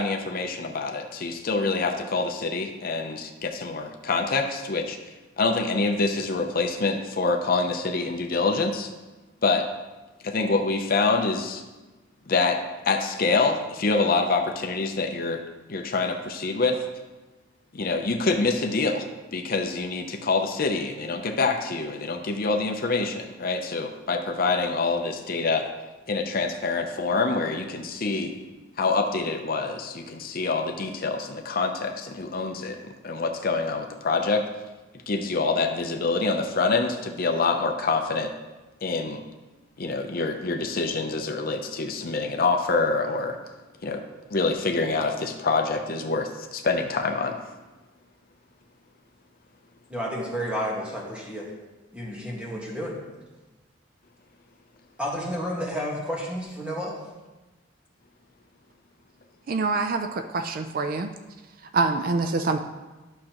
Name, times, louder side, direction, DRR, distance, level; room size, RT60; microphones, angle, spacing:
voice 1, 0.0-5.0 5.4-8.9 9.4-9.7 10.2-11.6 12.3-12.6 12.9-15.4 15.7-16.8 17.7-19.0 19.3-25.6 26.1-28.3 28.8-34.4 35.1-38.3 38.8-39.2 39.8-43.4 43.8-44.0 44.3-47.4, left 3 dB, 45° left, 4 dB, 0.6 m, -26 dB
voice 2, 49.9-51.5 51.9-53.0 55.0-57.0, equal, 5° right, -3 dB, 1.6 m, -31 dB
voice 3, 59.5-61.1 61.7-62.6, right 3 dB, 45° right, 7 dB, 0.4 m, -25 dB
12.0 x 6.3 x 3.0 m, 1.2 s
head